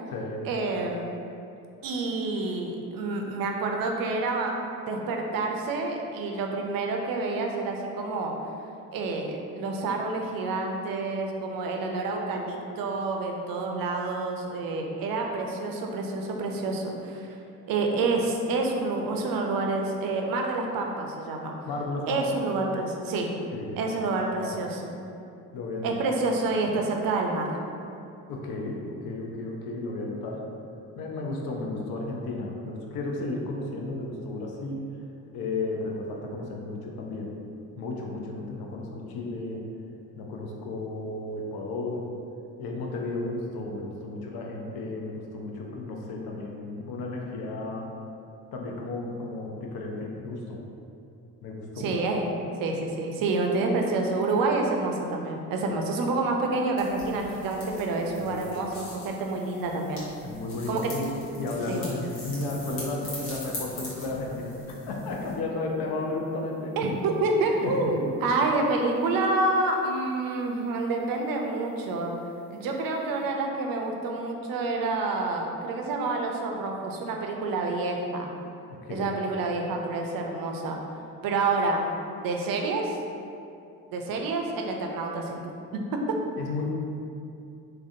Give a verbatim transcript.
Eh, y mm, me acuerdo que era despertarse y lo primero que veías era así como eh, los árboles gigantes, como el olor a eucalipto en todos lados. Eh, era precioso, precioso, precioso. Eh, es, es, un, es unos lugares, eh, Mar de las Pampas se llama. Mar de las Pampas. Es un lugar precioso, sí, sí, es un lugar precioso. Lo voy a Es precioso y está cerca del mar. Ok, ok, ok, ok, lo voy a anotar. Me, me gustó, me gustó Argentina. Me gustó, quiero seguir conociendo, me gustó Brasil, eh, pero me falta conocer mucho también. Mucho, mucho. No, no conozco Chile, no conozco Ecuador. En Montevideo me gustó, me gustó mucho la gente, me gustó mucho, no sé, también una energía también como, como diferente. Me gustó, me gustó Sí, mucho. eh, sí, sí, sí, sí, Montevideo es precioso. Uruguay es hermoso también, es hermoso. Es un poco más pequeño que Argentina, lógicamente, pero es un lugar hermoso, con gente muy linda también. Es muy Como bonito. que, Y, y hablando de sí. Argentina, ¿cuál es la, la mejor película de Argentina? Cambiando de tema abruptamente. Ay, de película, mm, depende mucho. Yo creo que una de las que me gustó mucho era, creo que se llamaba Los Ojos Rojos, una película vieja. Ok. Es una película vieja, pero es hermosa. Pero ahora, de series, de series, El Eternauta, sí. Es muy,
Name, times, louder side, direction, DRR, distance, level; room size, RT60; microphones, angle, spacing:
voice 1, 0.4-1.0 1.8-4.5 4.9-8.3 8.9-17.4 17.7-21.5 22.1-23.3 23.8-24.9 25.8-27.5 51.8-60.0 60.7-60.8 61.7-61.9 66.8-72.1 72.5-78.3 78.9-80.8 81.2-81.9 82.2-83.0 83.9-85.8, right 3 dB, 50° right, 1 dB, 0.5 m, -28 dB
voice 2, 21.6-22.2 23.5-23.9 24.4-24.5 25.5-25.9 28.3-30.4 31.0-34.9 35.3-37.3 37.7-39.6 40.2-42.1 42.6-47.9 48.5-50.6 51.4-51.9 58.2-58.4 60.2-61.1 61.4-66.8 67.6-67.9 78.8-79.1 86.4-86.7, left 2 dB, 55° left, 0 dB, 0.6 m, -33 dB
sound 1, 56.8-65.4, left 1 dB, 75° left, 1.1 m, -42 dB
3.4 x 2.1 x 2.6 m, 2.6 s
hypercardioid pair, 50°, 45 cm